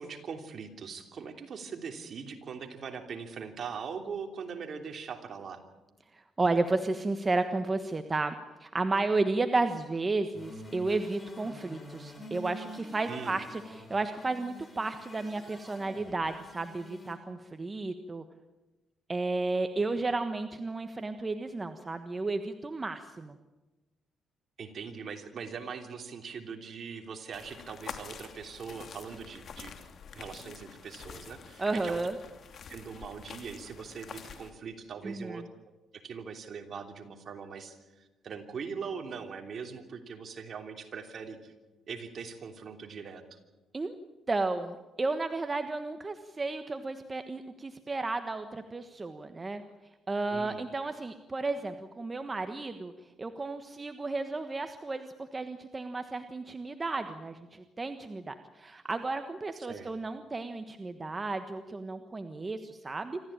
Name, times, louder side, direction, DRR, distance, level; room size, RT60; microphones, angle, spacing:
voice 1, 0.0-5.6 13.1-13.4 24.6-29.7 30.1-32.0 32.7-35.4 35.9-41.5 41.9-43.4 50.3-50.6 59.7-59.9, right 6 dB, 55° right, 5 dB, 3.1 m, -41 dB
voice 2, 6.1-8.3 8.6-18.2 19.1-23.3 31.6-32.1 35.0-35.4 43.7-43.9 44.3-49.6 50.1-52.9 53.2-63.2, right 3 dB, 25° right, 8 dB, 1.4 m, -33 dB
sound 1, 10.3-17.1, equal, 20° left, 7.1 m, -47 dB
sound 2, 27.3-34.5, left 6 dB, 55° left, 2.8 m, -47 dB
26.5 x 14.0 x 8.9 m, 1.1 s
cardioid pair, 90°, 0 cm